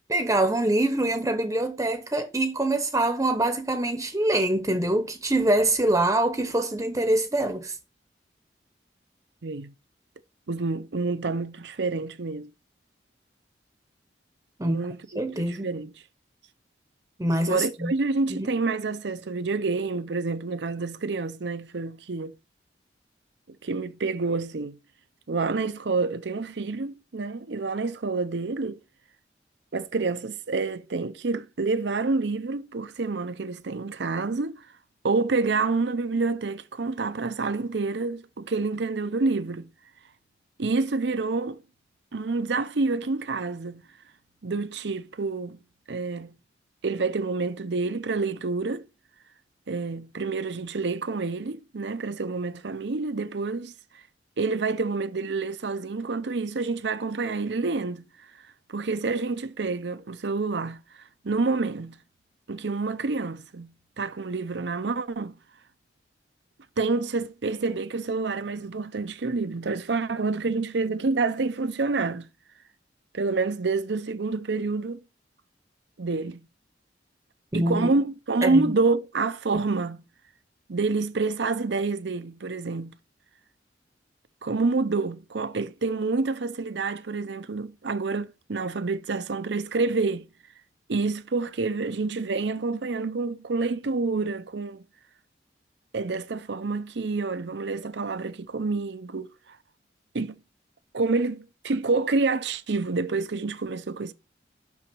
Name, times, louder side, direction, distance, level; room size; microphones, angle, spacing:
voice 1, 0.1-7.7 14.6-14.8 15.2-15.7 17.2-17.9 18.3-18.5 77.5-77.9 78.4-78.6, right 1 dB, 15° right, 0.9 m, -24 dB
voice 2, 9.4-9.7 10.5-12.5 14.6-15.9 17.5-22.4 23.5-24.8 25.3-28.8 29.7-34.6 35.0-39.7 40.6-41.6 42.1-43.8 44.4-45.6 45.9-46.4 46.8-48.9 49.7-53.7 54.4-58.1 58.7-60.8 61.2-62.0 62.5-65.4 66.8-72.3 73.1-75.0 76.0-76.5 77.5-80.0 80.7-83.0 84.4-90.3 90.9-94.8 95.9-99.3 100.1-100.4 100.9-104.1, right 3 dB, 75° right, 0.7 m, -28 dB
6.2 x 5.8 x 6.1 m
head